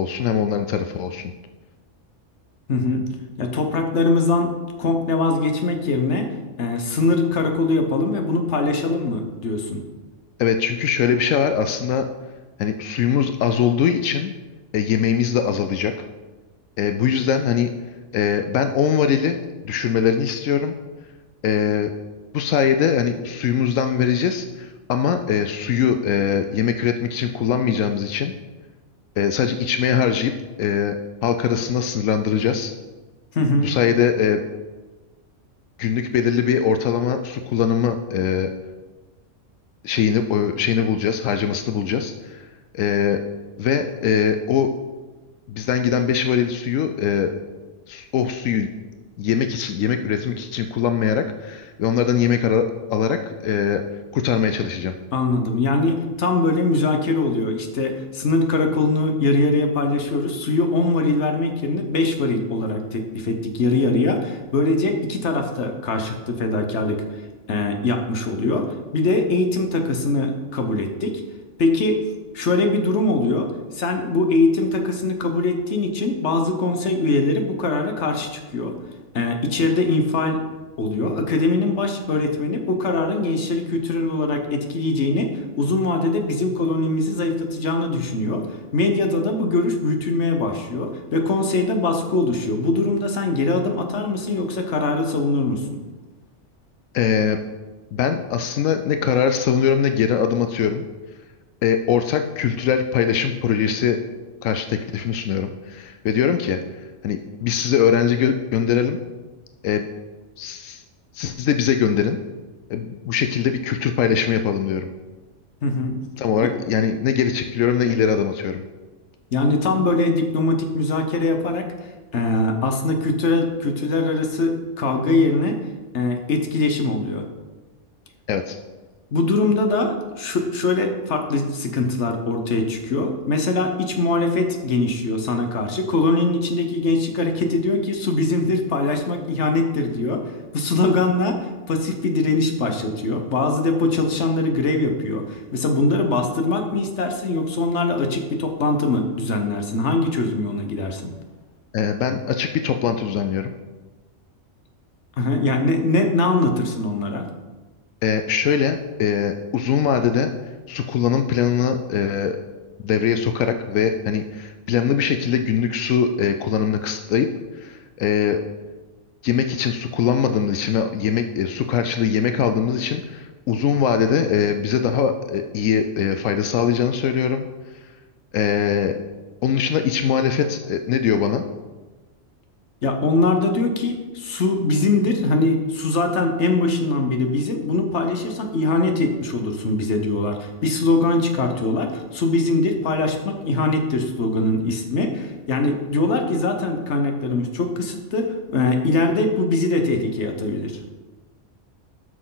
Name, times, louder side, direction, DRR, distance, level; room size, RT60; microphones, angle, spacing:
voice 1, 0.0-1.3 10.4-12.1 12.6-14.3 14.7-15.9 16.8-17.7 18.1-19.4 19.6-20.7 21.4-21.9 22.3-28.3 29.2-30.3 30.6-32.7 33.5-34.4 35.8-38.5 39.8-42.5 42.7-43.2 43.6-44.7 45.5-47.3 47.9-48.7 49.2-53.8 54.1-54.9 96.9-97.4 97.9-100.8 101.6-104.0 104.4-106.6 107.0-109.0 109.6-109.9 110.4-110.8 111.1-112.2 112.7-114.9 116.2-118.6 128.3-128.6 151.7-153.5 158.0-160.3 160.7-162.4 162.8-167.3 167.5-168.4 169.2-177.5 178.3-179.0 179.4-181.5, left 8 dB, 90° left, 8 dB, 1.0 m, -21 dB
voice 2, 2.7-3.0 3.4-4.5 4.8-6.3 6.6-9.8 33.3-33.7 55.1-67.0 67.5-68.7 68.9-71.2 71.6-72.0 72.3-73.5 73.7-78.7 79.1-80.4 80.8-85.3 85.6-88.4 88.7-95.8 115.6-116.0 116.4-116.5 119.3-121.7 122.1-125.6 125.9-127.2 129.1-140.2 140.5-151.1 155.2-157.3 182.8-200.8, left 3 dB, 65° left, 5 dB, 1.3 m, -22 dB
12.5 x 6.2 x 3.9 m, 1.2 s
omnidirectional pair, 1.3 m